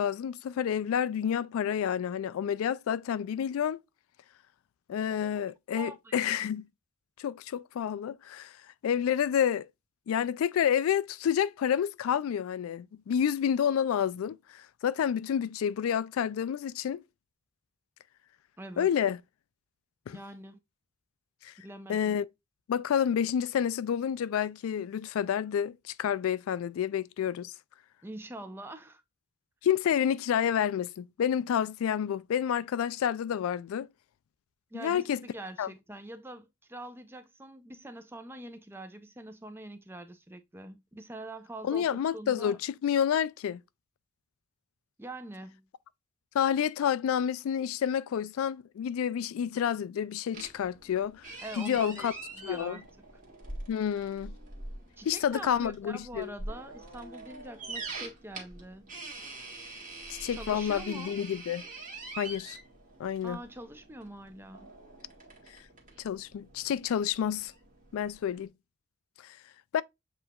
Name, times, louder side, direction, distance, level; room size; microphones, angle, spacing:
voice 1, 0.0-3.8 4.9-6.7 7.2-8.5 8.8-9.7 10.1-17.0 18.8-19.2 20.1-20.2 21.4-21.5 21.9-22.3 22.7-27.5 29.6-33.9 34.7-35.2 35.6-35.7 41.6-43.6 46.3-51.2 51.6-52.1 52.4-52.8 53.7-54.3 55.1-56.3 60.1-61.6 62.2-62.6 63.0-63.4 66.0-67.5 67.9-68.5 69.7-69.8, left 8 dB, 80° left, 0.3 m, -29 dB
voice 2, 5.8-6.6 18.6-18.9 20.1-20.6 21.6-22.1 28.0-29.0 34.7-42.6 45.0-45.7 51.4-52.8 53.9-54.1 55.0-58.9 60.3-61.2 63.2-64.7, right 1 dB, 10° right, 0.5 m, -44 dB
sound 1, 50.3-68.5, right 3 dB, 40° right, 1.5 m, -45 dB
7.7 x 2.9 x 2.3 m
head